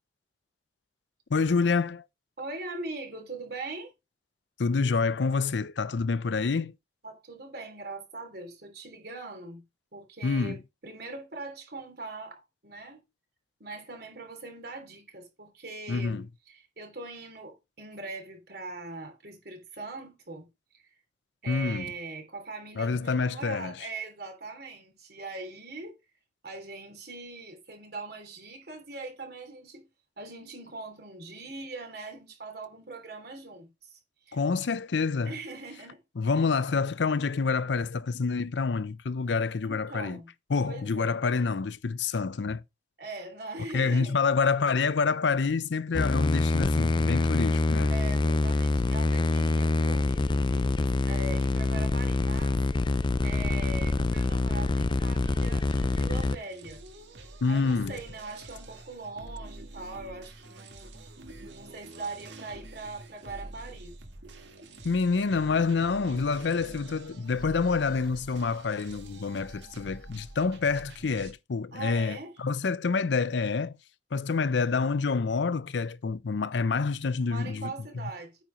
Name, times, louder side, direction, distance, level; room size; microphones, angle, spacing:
voice 1, 1.3-2.0 4.6-6.7 10.2-10.6 15.9-16.3 21.5-21.9 22.8-23.9 34.3-35.3 36.2-40.2 40.5-42.6 43.7-47.9 57.4-57.9 64.8-73.8 74.1-77.7, left 4 dB, 75° left, 0.5 m, -27 dB
voice 2, 2.4-3.9 7.0-9.6 9.9-10.6 10.8-13.0 13.6-20.5 20.7-20.8 21.4-26.0 26.4-29.8 30.2-34.0 34.3-34.4 35.2-36.0 36.3-36.4 39.6-40.3 40.6-41.1 43.0-44.1 47.9-52.6 53.2-56.8 57.5-60.9 61.5-63.9 65.1-65.2 71.7-72.3 77.2-78.4, right 3 dB, 60° right, 3.3 m, -41 dB
sound 1, 45.9-56.4, left 2 dB, 25° left, 0.4 m, -26 dB
sound 2, 55.1-71.3, right 2 dB, 85° right, 1.7 m, -46 dB
9.1 x 4.3 x 5.1 m
head